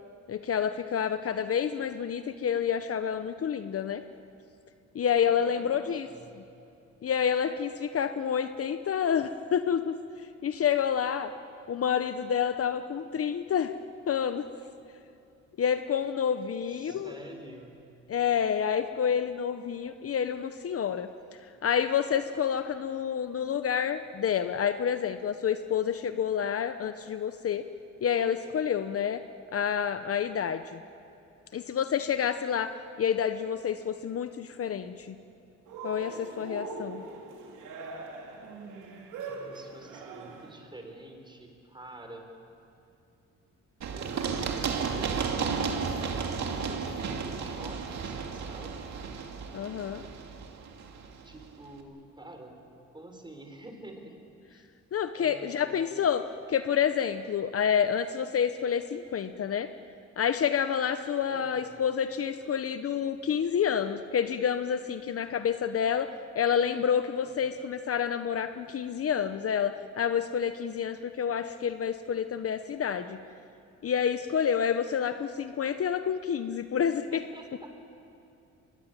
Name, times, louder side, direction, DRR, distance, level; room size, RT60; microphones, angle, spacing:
voice 1, 0.3-4.0 4.9-6.1 7.0-9.9 10.4-11.3 11.7-13.7 14.1-14.5 15.6-17.1 18.1-21.1 21.6-27.6 28.0-29.2 29.5-30.8 31.5-35.2 35.8-37.0 49.5-50.0 54.9-59.7 60.2-66.1 66.3-73.2 73.8-77.2, left 8 dB, 50° left, 10 dB, 0.9 m, -28 dB
voice 2, 5.2-6.3 16.7-17.8 39.2-42.3 43.9-48.8 51.2-52.6 52.9-54.2 54.5-54.7 55.1-56.2 61.2-61.7 67.2-67.5 77.1-77.9, right 2 dB, 15° right, 3 dB, 4.6 m, -48 dB
Cheering, 35.7-40.6, right 3 dB, 80° right, 3.0 m, -41 dB
Run, 43.8-51.5, right 5 dB, 65° right, 2.4 m, -33 dB
23.0 x 20.0 x 8.9 m, 2.7 s
cardioid pair, 90°, 30 cm